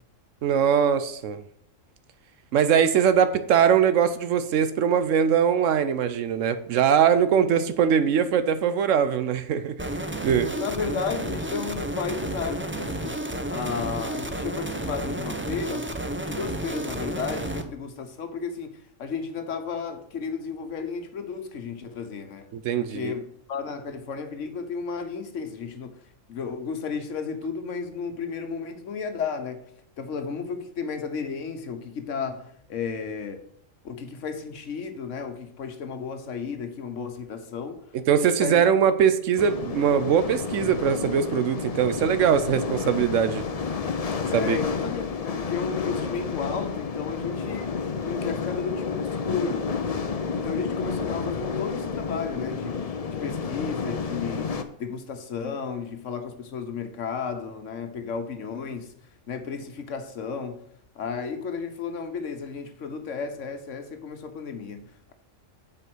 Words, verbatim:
Nossa. Mas aí vocês adaptaram o negócio de vocês para uma venda online, imagino, né? Já no contexto de pandemia foi até favorável, né? Na verdade, esse é um dos países na época que a gente tinha participado de uma feira, duas feiras na verdade, de degustação, porque assim, a gente ainda estava querendo desenvolver a linha de produtos que a gente ia trazer, né? Entendi. Porque lá na Califórnia Vinícola tem uma linha extensa, a gente não, eu gostaria de trazer tudo, mas no primeiro momento não ia dar, né? Então, falei, vamos ver o que tem mais aderência, o que que tá, é, o que que faz sentido, né? O que que pode ter uma boa saída aqui, uma boa aceitação. Então vocês E fizeram aí, uma pesquisa, uma boa pesquisa para saber os produtos, então isso é legal, essa responsabilidade, saber. é, exatamente, né? Porque é um investimento alto, então a gente não quer ficar dando tiro no escuro. Então a gente começou a fazer todo esse trabalho, né? De, de pesquisa, de degustação, de falar com as pessoas do mercado, né? Pegar opiniões, né? Precificação. Aí quando a gente falou, não, beleza, a linha de produto é essa, é essa, é essa, e começou a pandemia.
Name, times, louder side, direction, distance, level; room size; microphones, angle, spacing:
voice 1, 0.4-1.4 2.5-10.5 22.5-23.1 38.1-43.4 44.3-44.6, right 8 dB, 75° right, 1.0 m, -22 dB
sound 1, 9.8-17.6, right 1 dB, 15° right, 0.4 m, -31 dB
voice 2, 10.5-13.2 13.5-15.9 16.2-18.7 19.0-22.5 22.8-23.2 23.5-26.0 26.3-29.6 30.0-33.4 33.8-38.6 44.3-49.7 50.3-58.9 59.3-60.6 60.9-65.1, left 5 dB, 70° left, 1.4 m, -33 dB
sound 2, 39.4-54.6, left 5 dB, 40° left, 0.5 m, -30 dB
7.7 x 4.9 x 6.1 m
omnidirectional pair, 1.3 m